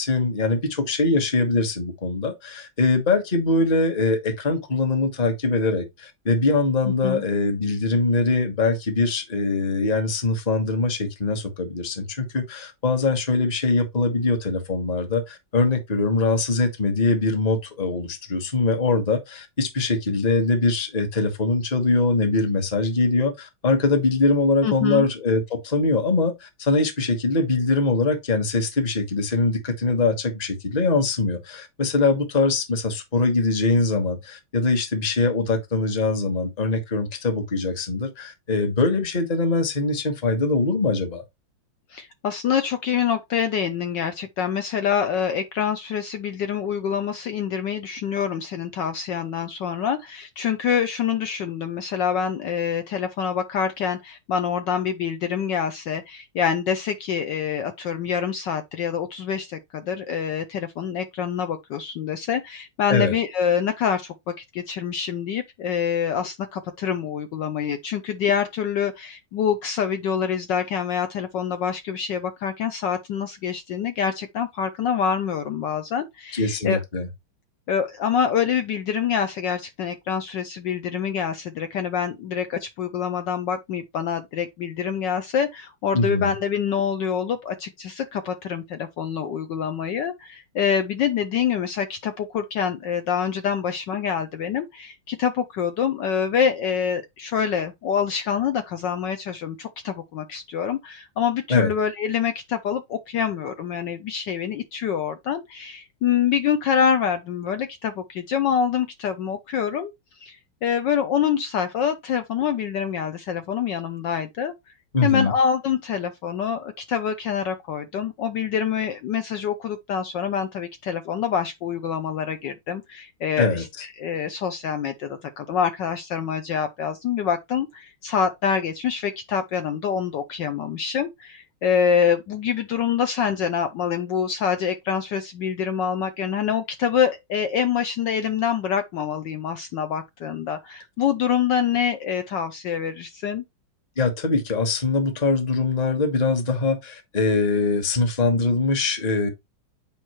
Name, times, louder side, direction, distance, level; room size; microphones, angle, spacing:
voice 1, 0.0-41.2 62.9-63.1 76.3-77.1 85.9-86.3 101.5-101.7 114.9-115.3 123.4-123.6 144.0-149.3, left 3 dB, 25° left, 1.1 m, -22 dB
voice 2, 6.8-7.2 24.6-25.1 41.9-76.8 77.7-109.9 110.2-114.5 115.0-143.4, left 7 dB, 70° left, 1.2 m, -26 dB
8.8 x 4.8 x 3.0 m
omnidirectional pair, 2.4 m